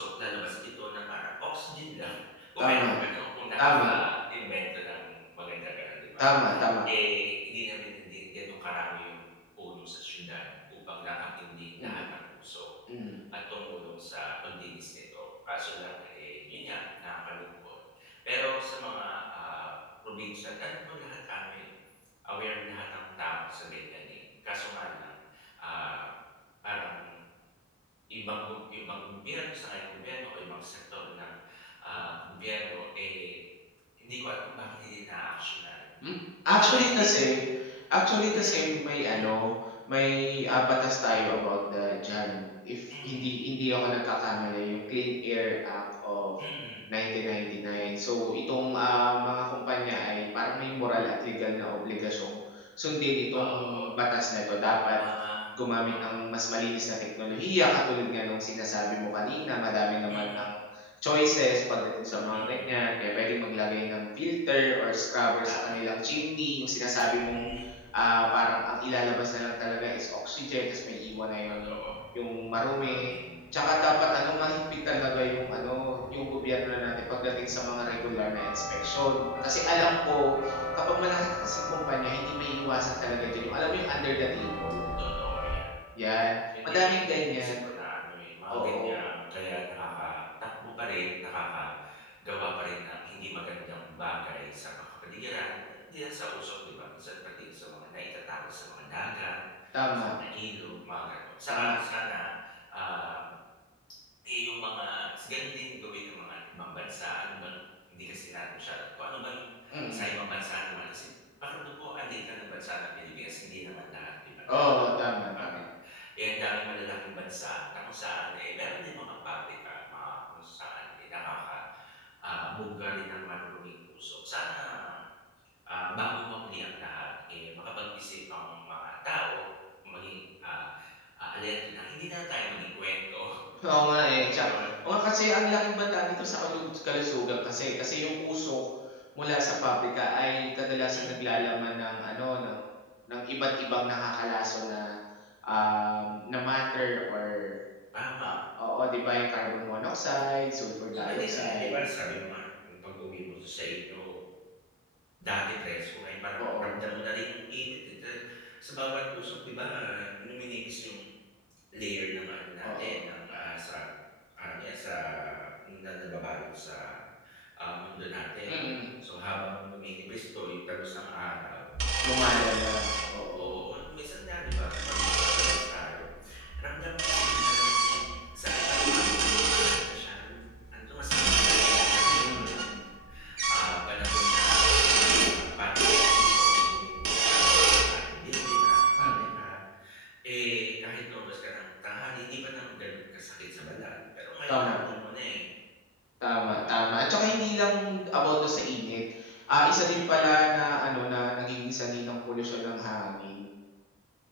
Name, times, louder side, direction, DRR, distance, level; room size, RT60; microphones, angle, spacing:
voice 1, 0.0-9.2 9.6-12.7 13.0-19.8 20.0-21.7 22.2-26.1 26.6-27.2 28.1-33.4 34.0-36.0 36.5-37.2 38.3-38.6 39.1-39.3 42.9-43.3 46.4-46.8 53.3-54.0 55.0-55.6 55.9-56.2 60.1-60.5 62.3-62.7 65.4-65.8 67.3-67.7 71.5-72.0 72.8-73.4 73.7-74.0 79.8-80.1 85.0-85.7 86.5-103.3 104.2-107.6 107.9-111.1 111.4-114.9 115.3-115.5 115.8-125.0 125.7-129.5 129.8-133.4 134.1-134.7 140.9-141.4 147.9-148.4 150.9-154.2 155.2-161.1 161.7-163.9 164.4-168.6 169.0-172.6 173.3-180.5 180.7-182.6 183.1-195.5 196.4-196.8 199.9-200.3, equal, 25° left, -10 dB, 1.0 m, -38 dB
voice 2, 2.6-3.0 3.6-3.9 6.2-6.8 11.8-11.9 12.9-13.2 36.0-36.1 36.4-46.3 46.9-55.0 55.6-67.4 67.9-71.8 72.1-73.1 73.5-84.9 86.0-86.4 86.6-87.6 88.5-89.0 99.7-100.1 101.5-101.6 109.7-110.0 114.5-115.6 133.6-134.5 134.8-138.7 139.2-142.7 143.1-145.0 145.4-147.6 148.2-151.7 156.4-156.7 162.6-163.0 168.5-168.9 172.0-173.6 182.1-182.8 189.0-189.3 194.5-194.8 196.2-203.5, left 1 dB, 80° left, -3 dB, 0.4 m, -29 dB
Bell Tower at NC State University, 67.1-68.0 71.0-71.1 71.3-85.6, left 1 dB, ahead, 0.6 m, -38 dB
sound 1, 171.7-173.1 174.3-175.6 176.5-178.2 178.4-179.8 181.0-182.7 182.9-183.0 183.4-183.7 184.0-185.4 185.8-187.9 188.3-189.3, right 3 dB, 75° right, 0.4 m, -25 dB
2.5 x 2.1 x 2.4 m, 1.2 s
head